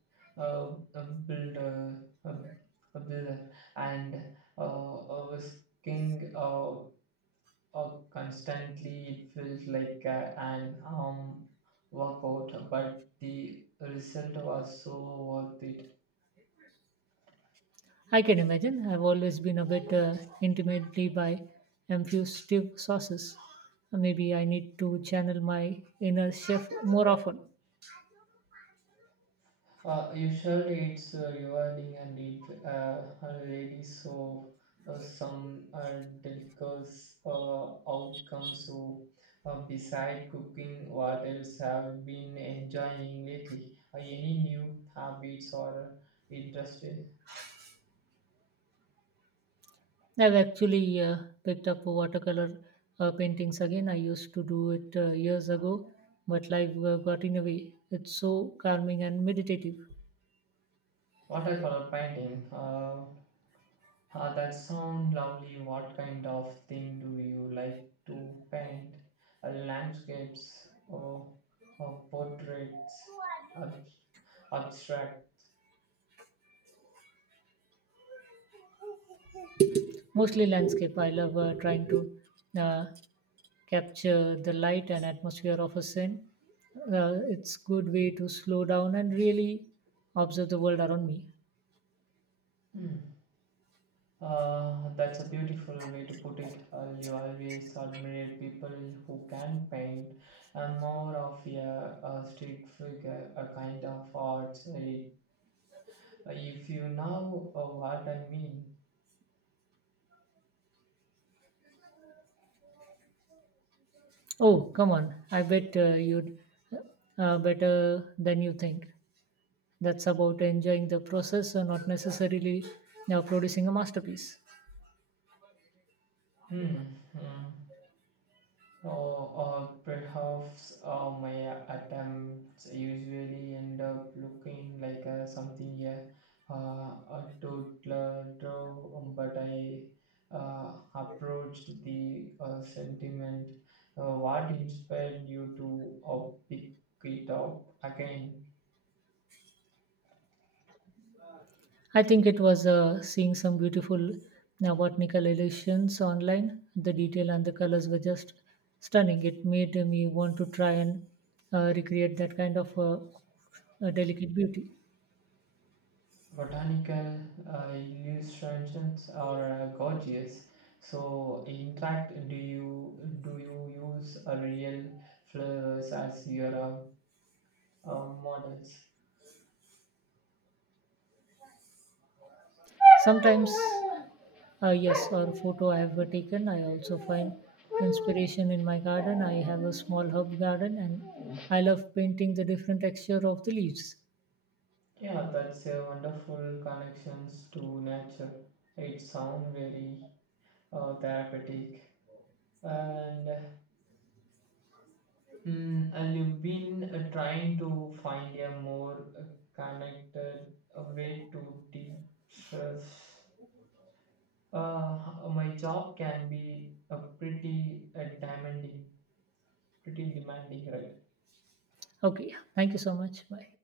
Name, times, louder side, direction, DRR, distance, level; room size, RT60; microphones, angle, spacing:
voice 1, 0.1-2.5 2.9-5.5 5.8-6.8 7.7-11.4 11.9-15.8 19.8-19.9 29.7-34.5 34.9-45.9 46.3-47.1 61.3-63.2 64.1-68.9 69.2-71.3 71.8-73.1 73.5-73.9 74.2-75.1 92.7-93.1 94.2-105.1 105.9-108.7 126.5-127.6 128.8-139.8 140.3-146.6 147.0-148.4 166.3-176.9 177.8-178.8 195.0-198.4 198.8-200.1 200.4-201.9 202.6-203.5 205.4-213.2 214.5-218.9 219.8-220.9, right 6 dB, 60° right, 4 dB, 3.4 m, -37 dB
voice 2, 18.1-21.4 21.9-23.6 23.9-27.4 27.8-28.0 28.5-28.6 38.4-38.6 47.3-47.7 50.2-52.6 53.0-55.8 56.3-57.6 57.9-59.8 72.7-73.6 78.1-78.2 78.8-82.1 82.5-82.9 83.7-86.2 86.7-89.6 90.1-91.2 95.8-95.9 105.7-105.8 112.0-112.1 114.4-116.3 116.7-116.8 117.2-118.8 119.8-124.6 151.2-151.4 151.9-154.2 154.6-158.2 158.9-161.0 161.5-163.0 163.8-164.6 182.2-182.3 183.0-184.0 184.6-187.3 187.8-191.0 191.5-193.9 202.1-202.2 222.0-223.4, right 5 dB, 25° right, 12 dB, 0.8 m, -29 dB
sound 1, 182.8-184.1 184.9-186.1 186.8-187.3 187.7-188.3 189.0-190.2 191.0-191.5, right 3 dB, 5° right, 1.1 m, -27 dB
21.0 x 13.0 x 2.4 m, 0.33 s
supercardioid pair, 155°, 39 cm